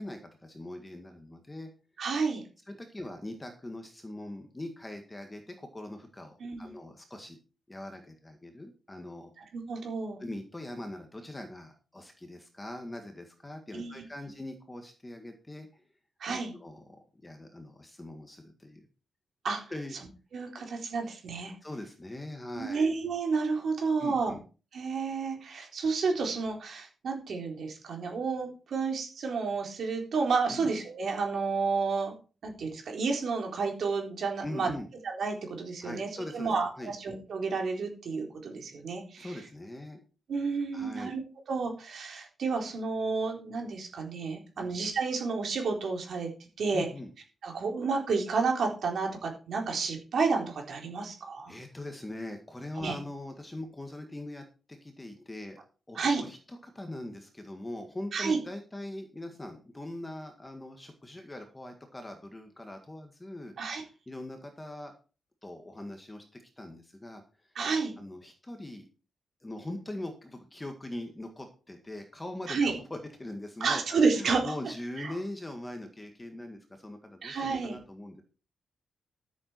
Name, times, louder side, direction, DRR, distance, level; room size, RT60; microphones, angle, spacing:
voice 1, 0.0-1.7 2.7-7.4 7.7-9.3 10.2-15.8 16.3-18.9 19.7-19.9 20.5-20.7 21.6-22.9 24.0-24.4 30.5-30.7 34.4-34.9 35.8-36.9 39.2-40.0 40.7-41.1 44.6-44.8 46.7-47.1 51.5-55.6 55.9-63.5 64.1-64.9 65.4-67.2 68.0-68.9 69.4-78.2, left 1 dB, 10° left, 5 dB, 1.8 m, -42 dB
voice 2, 2.0-2.4 6.4-6.7 9.5-10.2 13.7-14.0 16.2-16.5 19.4-19.6 20.3-21.5 22.6-24.3 24.7-32.2 32.4-34.7 35.0-39.3 40.3-41.2 41.5-46.3 46.6-46.9 47.4-51.6 52.8-53.0 56.0-56.2 58.1-58.4 63.6-63.8 67.6-67.9 72.5-72.7 73.6-74.5 77.2-77.8, right 4 dB, 55° right, 2 dB, 3.9 m, -30 dB
13.5 x 7.8 x 4.6 m, 0.35 s
wide cardioid pair, 175°, 0 cm